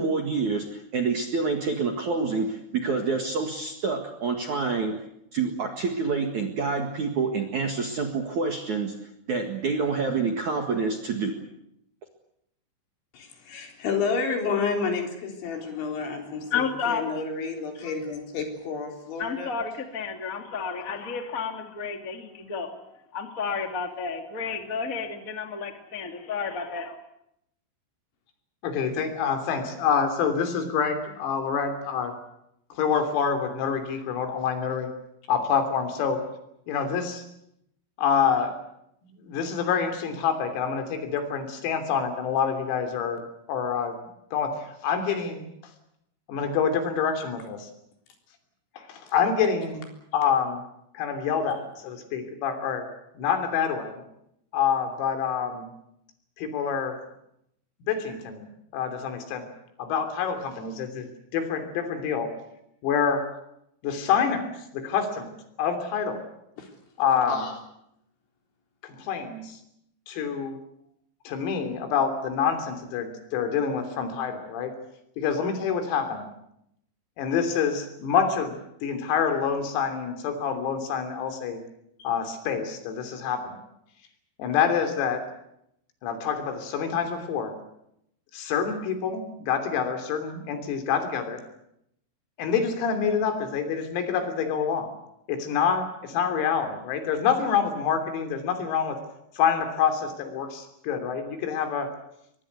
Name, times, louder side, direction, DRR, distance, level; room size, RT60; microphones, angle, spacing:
voice 1, 0.0-5.0 5.3-8.9 9.3-11.3, right 4 dB, 55° right, 4 dB, 2.3 m, -27 dB
voice 2, 13.1-19.5 66.6-66.7 67.2-67.6 82.0-82.1, left 5 dB, 60° left, 3 dB, 6.1 m, -30 dB
voice 3, 16.5-17.1 19.2-22.7 23.1-27.0, left 5 dB, 35° left, 5 dB, 1.3 m, -31 dB
voice 4, 28.6-32.1 32.7-34.9 35.3-36.2 36.7-37.2 38.0-38.6 39.2-43.2 43.5-44.0 44.3-45.5 46.3-47.7 48.8-49.9 50.1-50.6 50.9-52.9 53.2-54.0 54.5-55.7 56.4-57.0 57.8-58.5 58.7-59.5 59.8-61.1 61.3-62.3 62.8-63.3 63.8-64.5 64.7-65.3 65.6-66.2 67.0-67.4 68.8-69.6 70.1-70.6 71.3-74.8 75.2-76.3 77.2-81.6 82.0-83.6 84.4-85.3 86.0-87.5 88.3-91.4 92.4-94.9 95.3-99.0 99.4-102.0, left 7 dB, 85° left, 7 dB, 5.9 m, -27 dB
23.5 x 22.0 x 8.2 m, 0.78 s
omnidirectional pair, 6.0 m